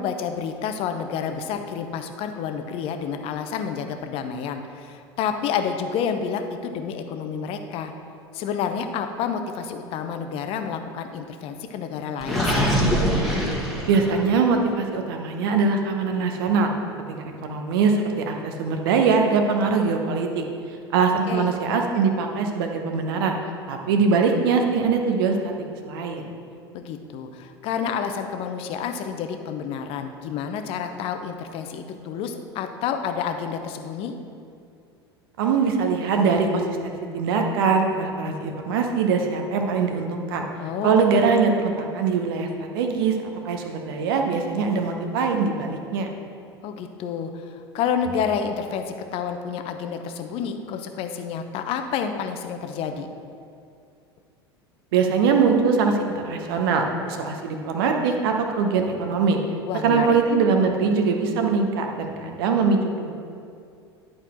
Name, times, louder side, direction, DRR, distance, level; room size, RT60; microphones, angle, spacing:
voice 1, 0.0-7.9 8.3-12.7 21.3-21.5 26.7-34.1 40.6-41.0 46.6-47.3 47.7-48.8 49.1-53.1 59.7-60.2, left 7 dB, 45° left, 7 dB, 0.7 m, -29 dB
Gurgling, 12.2-14.4, equal, ahead, 1.7 m, -23 dB
voice 2, 13.9-16.7 17.1-20.4 20.9-23.3 23.7-26.2 35.4-40.5 40.8-43.2 43.4-46.1 54.9-59.4 59.8-63.1, right 5 dB, 60° right, 4 dB, 1.0 m, -22 dB
11.0 x 4.4 x 4.3 m, 2.4 s
figure-of-eight pair, 80°, 14 cm